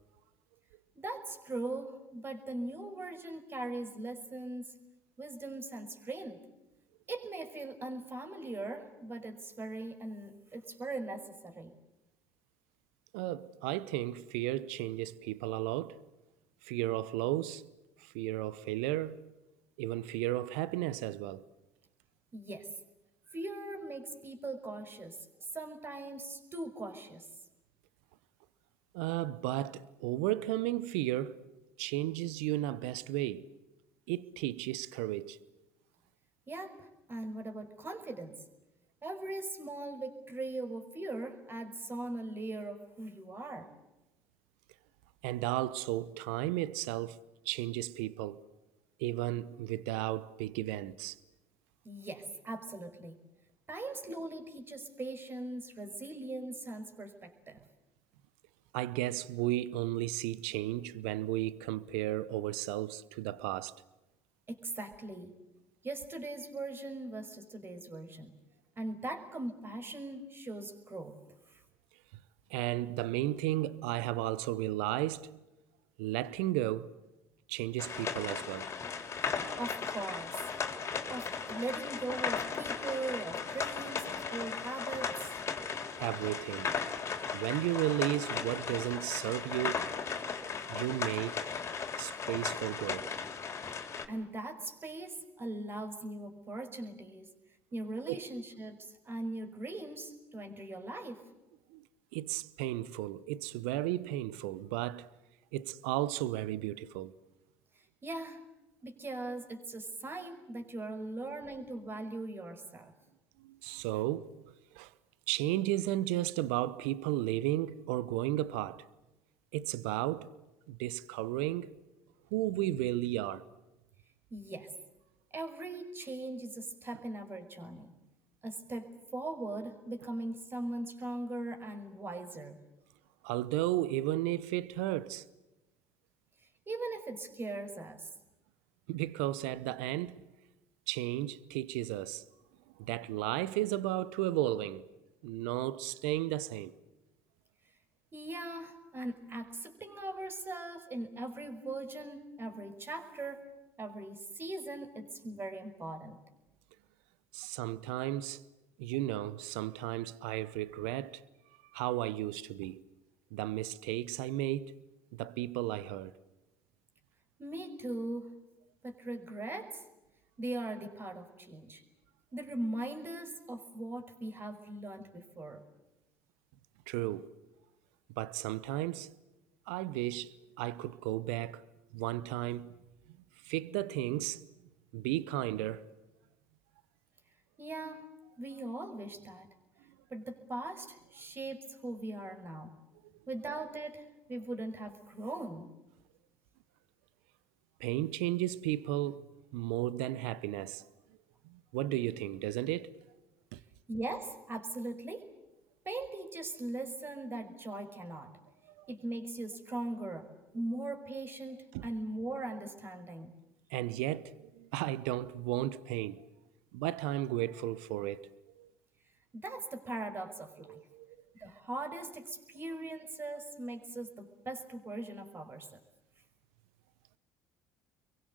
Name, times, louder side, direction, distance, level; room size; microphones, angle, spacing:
voice 1, 1.0-4.7 5.2-6.4 7.1-11.8 22.3-22.7 23.3-27.3 36.5-38.4 39.0-43.7 51.8-53.2 53.7-57.6 64.5-65.3 65.8-68.3 68.8-71.2 71.5-71.6 79.6-80.4 81.1-85.4 94.1-97.3 97.7-101.2 107.7-108.4 108.8-112.9 124.3-124.7 125.3-127.9 128.4-132.6 136.7-138.1 148.1-153.5 153.8-156.2 167.4-168.4 168.8-169.8 170.4-171.8 172.3-175.6 187.6-188.0 188.4-189.5 190.1-192.7 193.3-195.7 203.9-205.3 205.9-208.3 208.9-210.3 210.5-213.3 219.3-220.8 221.4-225.8, right 2 dB, 30° right, 5.4 m, -40 dB
voice 2, 13.1-16.0 16.6-17.7 18.0-19.3 19.8-21.4 28.9-31.5 31.8-33.5 34.1-35.4 45.2-47.2 47.4-48.4 49.0-51.2 58.7-63.7 72.5-75.4 76.0-76.9 77.5-78.7 86.0-86.7 87.3-89.9 90.7-91.5 92.0-93.0 98.1-98.2 101.7-101.8 102.1-105.1 105.5-107.1 113.4-114.9 115.3-118.8 119.5-120.3 120.7-121.7 122.3-123.5 133.2-135.2 138.9-140.2 140.9-142.2 142.8-144.8 145.2-146.7 157.3-158.4 158.8-161.2 161.7-162.8 163.3-164.8 165.1-166.1 176.9-177.3 178.2-179.1 179.7-181.6 181.9-182.7 183.4-184.4 184.9-185.8 197.8-200.8 201.4-202.9 203.5-203.6 208.8-208.9 211.7-211.9 213.7-216.3 216.7-218.3 218.6-218.7 220.7-221.2, right 15 dB, 70° right, 0.9 m, -34 dB
sound 1, 77.8-94.1, left 6 dB, 35° left, 3.6 m, -37 dB
30.0 x 23.0 x 8.1 m
hypercardioid pair, 60°, 8 cm